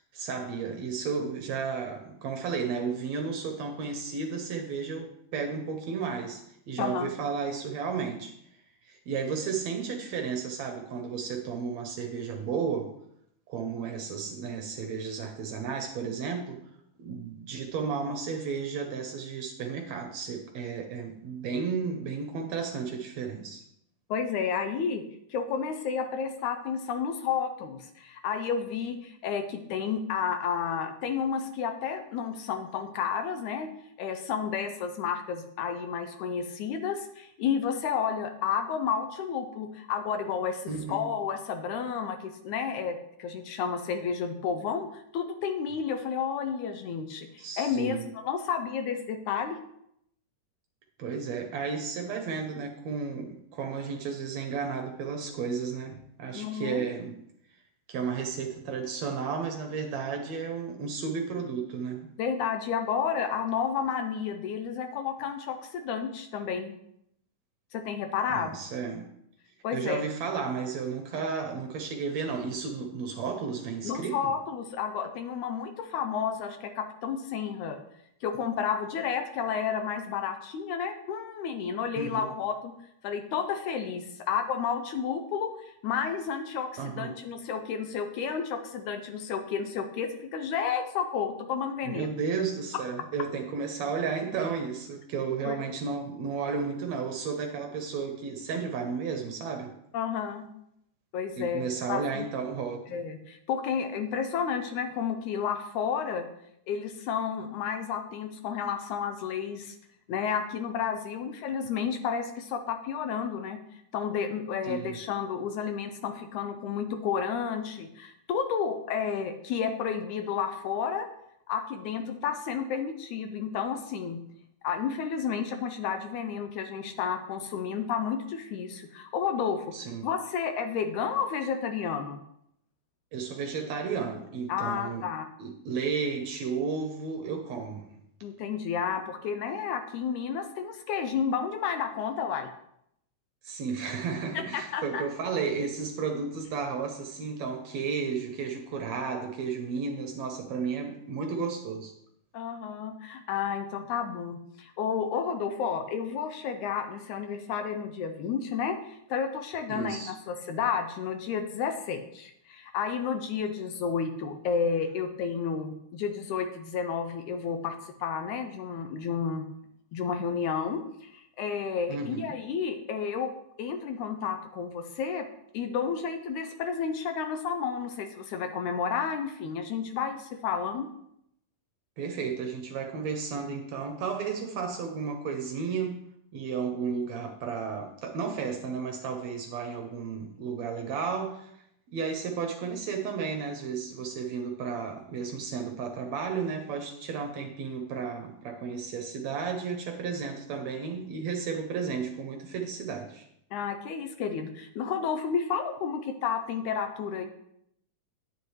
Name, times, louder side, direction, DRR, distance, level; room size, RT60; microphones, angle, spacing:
voice 1, 0.1-8.4 8.8-12.9 13.5-16.6 17.0-23.6 40.7-41.1 47.4-48.0 51.0-57.2 57.9-62.1 68.3-69.1 69.7-74.2 81.9-82.3 86.8-87.1 91.8-99.8 101.4-103.0 114.7-115.0 129.7-130.1 133.1-135.1 135.4-137.9 143.4-151.9 159.7-160.1 171.9-172.4 182.0-186.0 186.3-191.5 191.9-203.3, right 5 dB, 70° right, 5 dB, 1.8 m, -33 dB
voice 2, 6.8-7.1 24.1-25.0 25.3-33.7 34.0-40.6 40.9-49.6 56.3-56.9 62.2-66.7 67.7-68.6 69.6-70.0 73.8-77.8 78.2-82.7 83.0-92.1 95.4-95.6 99.9-100.5 101.1-101.6 101.9-102.3 102.9-106.3 106.7-109.8 110.1-113.6 113.9-121.1 121.5-124.2 124.6-129.7 130.0-132.2 134.5-135.3 138.2-142.5 144.3-145.0 152.3-169.5 169.9-173.3 173.6-175.3 175.5-180.9 203.5-207.3, left 7 dB, 75° left, 7 dB, 2.0 m, -31 dB
10.0 x 9.4 x 3.2 m, 0.74 s
omnidirectional pair, 3.8 m